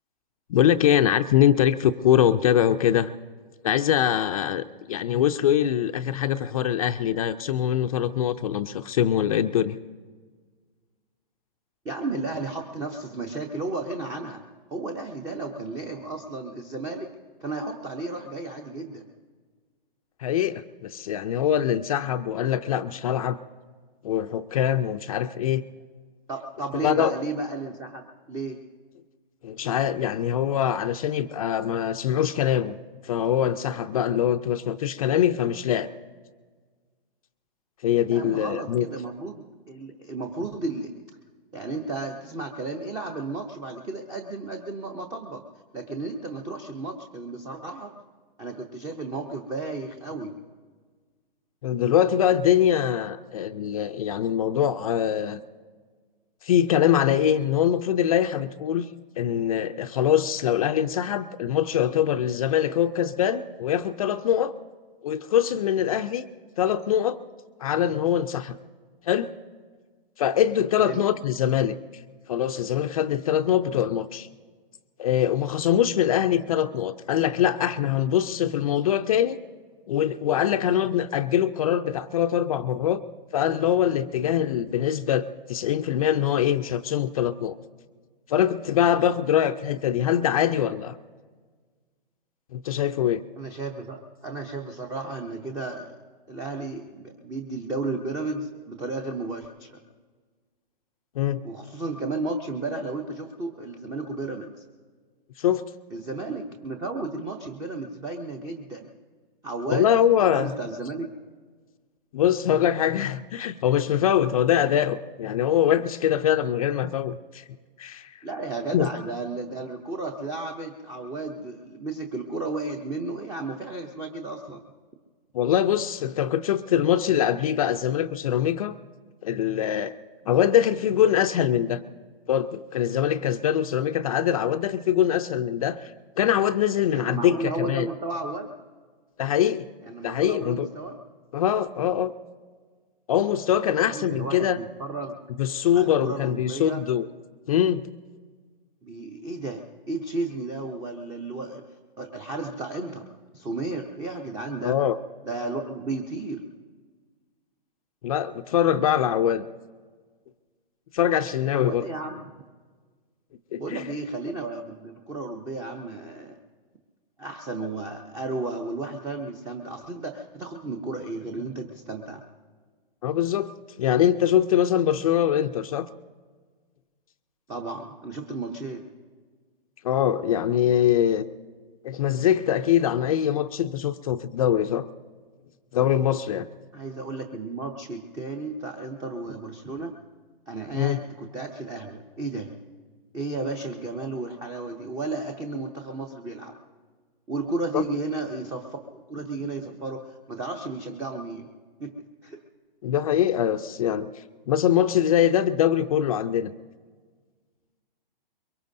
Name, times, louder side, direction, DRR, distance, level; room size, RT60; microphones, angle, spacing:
voice 1, 0.5-3.1 3.6-9.8 20.2-23.4 24.0-25.6 26.8-27.1 29.4-32.8 33.0-35.9 37.8-38.9 51.6-55.4 56.4-58.9 59.2-64.5 65.0-66.3 66.6-67.2 67.6-68.5 69.1-69.3 70.2-71.8 72.3-74.3 75.0-79.4 79.9-83.0 83.3-87.6 88.3-91.0 92.5-93.2 101.2-101.4 105.4-105.6 109.7-110.5 112.1-117.4 117.8-118.1 118.7-118.9 125.3-128.8 129.2-129.9 130.3-131.8 132.3-135.9 136.2-137.9 139.2-139.7 140.0-140.7 141.3-142.1 143.1-144.6 145.4-147.1 147.5-147.8 154.6-155.0 158.0-159.4 160.9-161.8 163.5-163.9 173.0-173.5 173.8-175.9 179.8-181.2 181.8-184.9 185.7-186.5 190.7-191.0 197.7-197.8 202.8-204.1 204.5-206.5, left 10 dB, 40° left, 9 dB, 0.4 m, -23 dB
voice 2, 11.8-14.4 14.7-17.1 17.4-19.1 26.3-28.6 38.1-41.0 41.5-45.4 45.7-47.9 48.4-50.4 70.8-71.1 93.4-96.0 96.3-99.8 101.4-104.6 105.9-108.9 109.4-110.0 110.3-111.1 118.2-124.6 136.9-138.5 139.8-141.0 143.9-145.2 145.7-146.8 148.8-151.6 152.0-153.1 153.3-154.8 155.2-156.5 161.5-162.2 163.6-166.4 167.2-172.2 177.5-178.8 186.7-190.0 190.5-192.5 193.1-196.5 197.3-201.5 201.8-201.9 202.2-202.4, right 3 dB, 10° right, 4 dB, 0.6 m, -33 dB
23.0 x 23.0 x 2.6 m, 1.5 s
hypercardioid pair, 145°, 29 cm